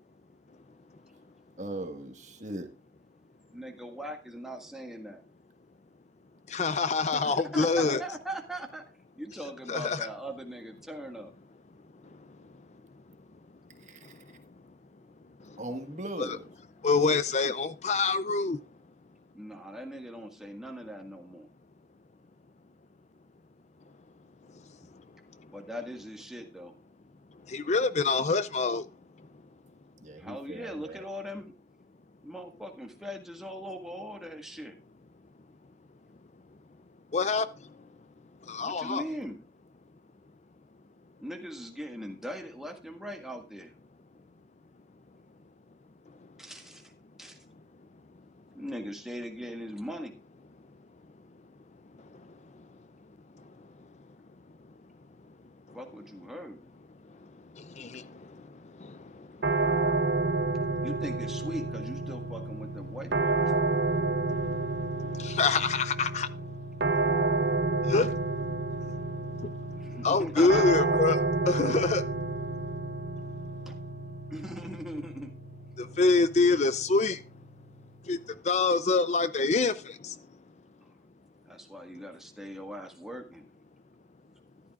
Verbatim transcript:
Oh shit. Nigga, Wack is not saying that. Oh, blood. You talking about that other nigga Turn Up. On blood. Well, what say on Pyru? Nah, that nigga don't say none of that no more. But that is his shit though. He really been on hush mode. Yeah, hell yeah, look at all them motherfucking feds is all over all that shit. What happened? I don't what you know. mean? Niggas is getting indicted left and right out there. Nigga stayed to getting his money. Fuck what you heard. You think it's sweet because you still fucking with the white boys. I'm good, bro. The feds did a sweep. Pick the dogs up like they infants. That's why you gotta stay your ass working.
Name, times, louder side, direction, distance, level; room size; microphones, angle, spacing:
voice 1, 1.6-2.7 15.6-16.4 30.0-31.0, right 1 dB, 45° right, 1.5 m, -38 dB
voice 2, 3.5-5.2 7.1-8.8 9.2-11.3 17.4-17.5 19.3-21.5 25.5-26.7 30.2-31.6 32.2-34.8 38.6-39.4 41.2-43.7 46.4-46.9 47.2-47.4 48.5-50.1 55.7-56.6 60.8-63.4 69.8-70.7 73.7-73.8 74.3-75.3 81.5-83.5, equal, ahead, 1.7 m, -40 dB
voice 3, 6.5-8.0 9.7-10.0 16.2-16.4 16.8-18.6 27.5-28.8 37.1-37.5 38.6-39.0 65.4-66.3 67.9-68.1 70.0-71.2 71.5-72.0 76.0-77.2 78.1-78.2 78.5-79.7, left 4 dB, 40° left, 0.5 m, -25 dB
sound 1, 59.4-78.3, right 3 dB, 70° right, 0.8 m, -30 dB
14.0 x 11.5 x 2.4 m
head